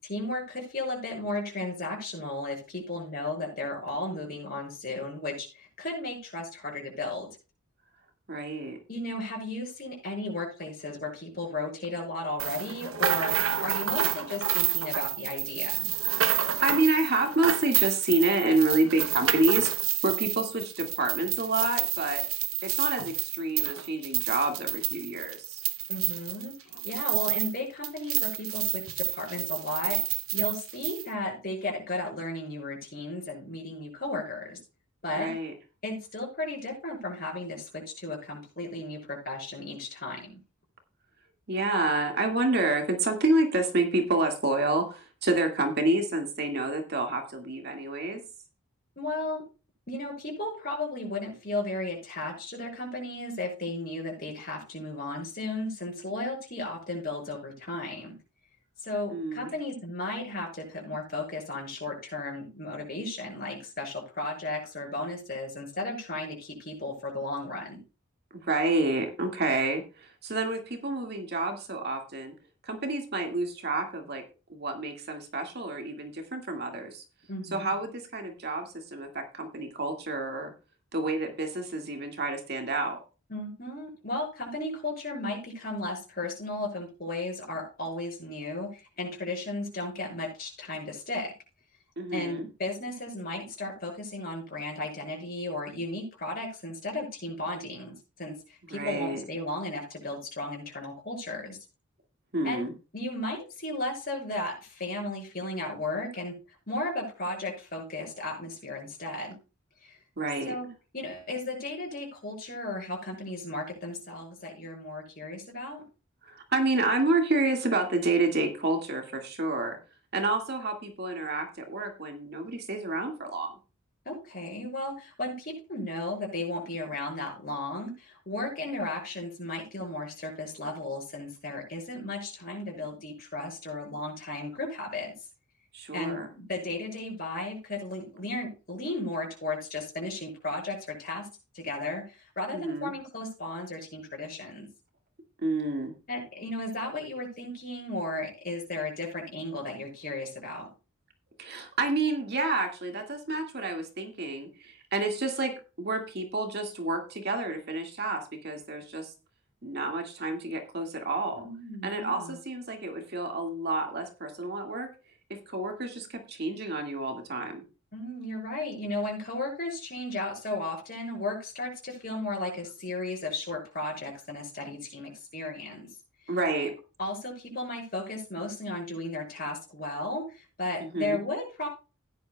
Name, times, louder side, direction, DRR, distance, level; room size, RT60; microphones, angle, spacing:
voice 1, 0.0-7.3 8.9-15.9 25.9-30.0 30.3-34.6 35.0-35.3 35.8-40.4 49.0-49.4 49.9-58.2 58.8-67.8 77.3-77.7 83.3-91.3 92.1-101.6 102.4-106.3 106.7-109.4 109.8-110.0 110.4-110.7 110.9-115.8 124.0-135.1 135.9-141.3 141.5-144.7 146.1-150.7 161.3-162.4 167.9-175.9 177.0-181.7, left 2 dB, 45° left, 0 dB, 6.6 m, -35 dB
voice 2, 8.3-8.8 16.6-22.2 22.6-25.6 35.2-35.5 41.5-48.2 59.1-59.5 68.3-72.3 72.6-74.2 74.5-77.0 77.5-80.5 80.9-83.0 92.0-92.5 98.7-99.2 102.3-102.7 110.2-110.6 116.3-119.8 120.1-123.5 135.7-136.3 142.5-142.9 145.4-145.9 151.4-155.5 155.8-159.1 159.6-161.5 161.8-164.9 165.5-167.6 176.3-176.7 180.9-181.2, right 2 dB, 50° right, 4 dB, 1.9 m, -29 dB
sound 1, 12.4-27.6 27.8-31.1, right 12 dB, 85° right, 0.9 m, -29 dB
16.5 x 10.5 x 2.3 m, 0.31 s
head